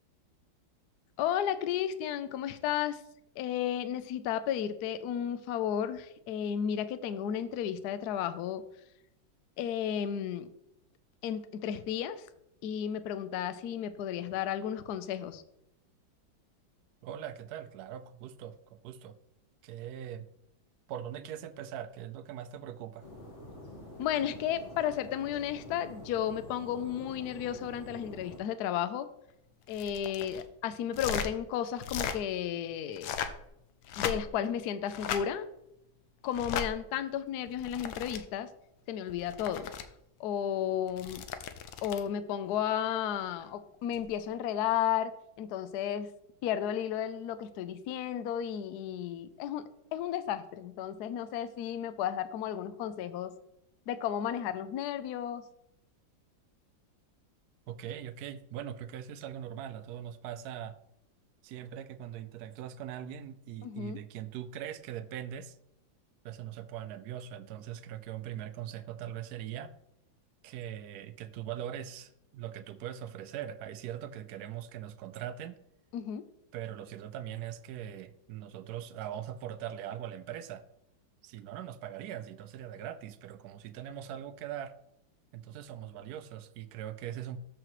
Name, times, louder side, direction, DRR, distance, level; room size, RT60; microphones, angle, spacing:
voice 1, 1.2-3.0 3.4-8.6 9.6-10.5 11.2-12.3 12.6-15.4 24.0-29.1 29.7-33.1 34.0-35.4 36.2-38.5 38.9-39.7 40.2-41.2 41.8-45.1 45.4-46.1 46.4-49.6 49.9-53.3 53.9-55.4 63.6-64.0 75.9-76.2, left 9 dB, 70° left, 12 dB, 1.0 m, -33 dB
voice 2, 17.0-19.1 19.6-20.3 20.9-23.1 57.7-60.8 61.4-65.6 66.2-69.7 70.4-75.6 76.5-80.6 81.2-84.7 85.3-87.4, right 10 dB, 75° right, 11 dB, 0.9 m, -41 dB
sound 1, 23.0-28.4, left 1 dB, 40° left, 1.9 m, -47 dB
sound 2, 29.7-30.4 30.9-31.3 31.8-32.2 32.9-33.4 33.8-34.4 34.9-35.2 36.3-36.7 37.5-38.2 39.1-39.8 40.9-42.1 43.9-44.1, left 8 dB, 85° left, 1.4 m, -37 dB
13.0 x 4.9 x 3.1 m, 0.80 s
omnidirectional pair, 2.1 m